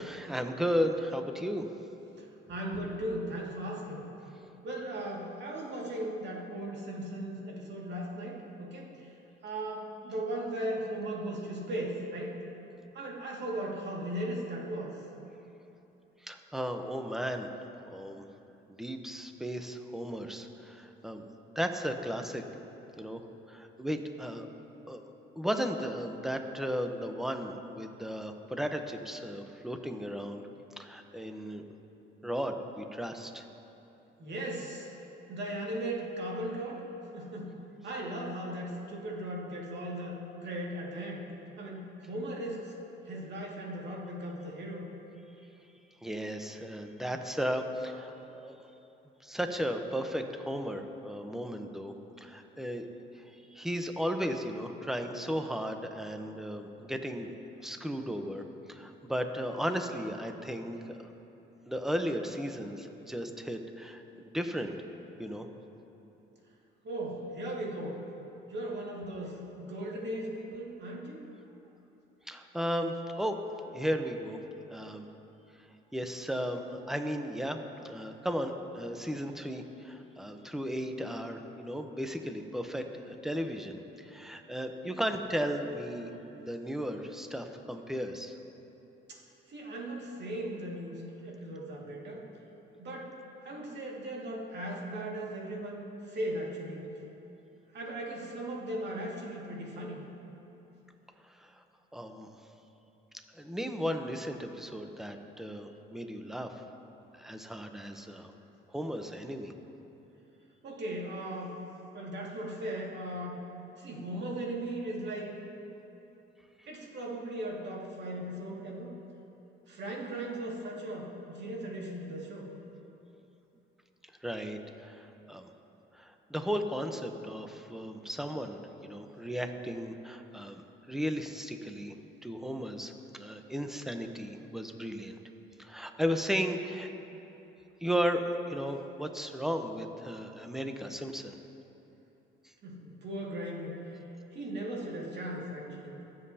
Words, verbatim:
I'm good. How about you? I'm good too. Thanks for asking. Well, uh, I was watching that old Simpsons episode last night. Okay, uh, the one where Homer goes to space, right? I mean, I forgot how hilarious that was. Uh, oh man, um, Deep Space Homers. Um, that's a classic, you know. Wait, uh, uh, wasn't uh, that uh, the one with the potato chips uh, floating around in Rod We Trust? Yes, the animate carbon rod. I love how that stupid rod gets all the credit at the end. I mean, Homer risks his life and the rod becomes the hero. Yes, uh, that's uh, uh, such a perfect Homer uh, moment, though. Uh, he's always, you know, trying so hard and uh, getting screwed over. But uh, honestly, I think uh, the earlier seasons just hit different, you know. Oh, here we go. You're one of those golden age people, aren't you? Um, oh, here we go. Um, yes, um, I mean, yeah, uh, come on, uh, season three uh, through eight are, you know, basically perfect uh, television. Uh, you can't tell me the newer stuff compares. See, I'm not saying the new st- episodes are better, but I would say they're not as bad as everyone says actually. I, I guess some of them are actually pretty funny. Um, Name one recent episode that uh, made you laugh as hard as uh, Homer's enemy. Okay, uh, well, that's not fair. Uh, see, Homer's Enemy is like, it's probably a top five episode ever. Frank Grimes was such a genius addition to the show. Right? Um, the whole concept of um, someone, you know, reacting um, realistically to Homer's uh, insanity was brilliant. I was saying, you are, you know, what's wrong with uh, America Simpson? Poor Grimy. He never stood a chance, actually.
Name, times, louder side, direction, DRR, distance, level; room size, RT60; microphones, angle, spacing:
voice 1, 0.0-1.7 16.2-17.5 17.8-18.2 18.7-21.3 21.5-22.4 23.0-23.2 23.5-24.5 24.9-25.0 25.4-30.4 30.8-31.6 32.2-33.5 46.0-48.6 49.2-52.9 53.1-58.4 58.7-61.0 61.7-64.7 65.2-65.5 72.3-73.4 73.7-74.4 74.7-75.1 75.9-86.1 86.4-88.4 101.2-101.6 101.9-102.4 103.3-106.6 107.1-108.3 108.7-109.5 116.6-116.7 124.2-125.5 125.9-130.6 130.9-131.9 132.2-135.2 135.6-136.9 137.8-141.4, equal, ahead, 5 dB, 0.9 m, -35 dB
voice 2, 2.2-4.0 4.6-9.1 9.4-12.3 12.9-14.9 34.2-34.9 35.3-36.8 37.1-37.6 37.8-40.1 40.4-41.2 41.6-42.7 43.0-44.8 66.8-68.0 68.5-71.3 89.1-89.2 89.5-92.2 92.8-93.1 93.4-96.9 97.7-100.0 110.6-111.5 111.9-113.4 113.8-115.4 116.7-118.9 119.7-122.5 142.6-143.7 144.3-145.9, right 1 dB, 60° right, -3 dB, 2.2 m, -37 dB
23.0 x 7.7 x 2.8 m, 3.0 s
cardioid pair, 90°, 20 cm